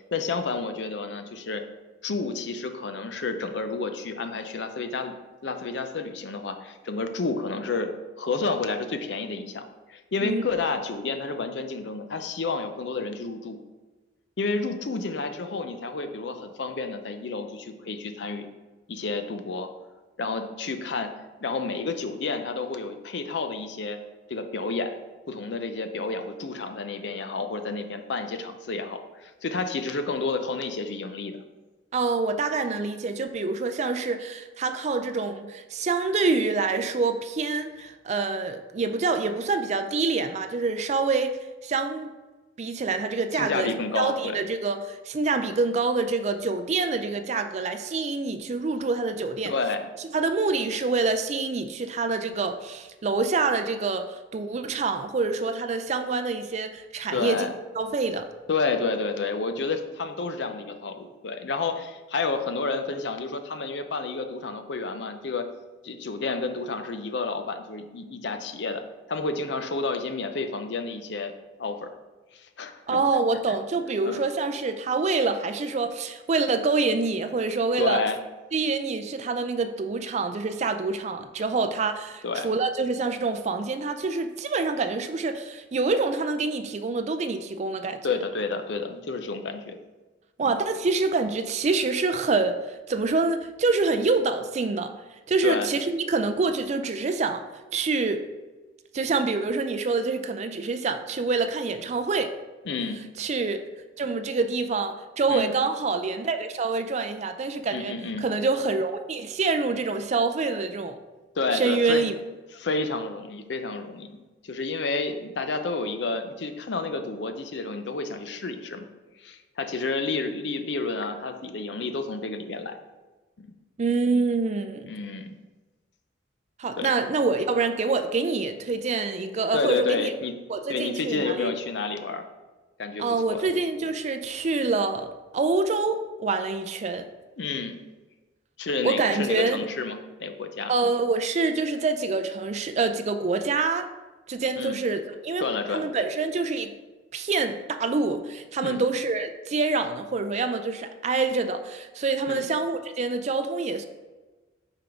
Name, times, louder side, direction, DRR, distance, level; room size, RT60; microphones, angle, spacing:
voice 1, 0.1-1.6 2.0-5.1 5.4-13.6 14.4-18.5 18.9-19.7 20.2-21.1 21.4-24.0 24.3-25.0 25.3-31.4 43.3-44.4 49.4-49.9 57.1-57.5 58.5-65.5 65.8-68.8 69.1-71.3 71.6-71.9 72.3-73.0 74.0-74.2 77.8-78.2 82.2-82.5 88.0-89.8 90.4-90.5 95.4-95.7 102.7-103.0 105.3-105.5 107.7-108.3 111.4-112.1 112.5-118.9 119.2-122.8 123.4-123.5 124.9-125.3 126.8-126.9 129.5-130.3 130.7-132.2 132.8-133.4 137.4-137.8 138.6-140.7 144.6-144.8 145.4-145.9 148.6-148.8 152.3-152.5, left 4 dB, 65° left, 8 dB, 0.5 m, -30 dB
voice 2, 31.9-41.4 41.6-42.1 42.6-43.7 44.0-49.5 50.1-57.5 57.7-58.3 72.9-78.0 78.5-88.0 90.4-94.9 95.3-97.4 97.7-98.3 98.9-102.3 103.2-103.6 104.0-111.0 111.5-112.1 123.8-124.9 126.6-130.1 130.5-131.5 133.0-135.1 135.3-137.1 138.8-139.6 140.7-143.9 144.3-145.4 145.7-146.7 147.1-153.9, right 3 dB, 40° right, 8 dB, 0.4 m, -26 dB
5.7 x 3.6 x 4.9 m, 1.2 s
head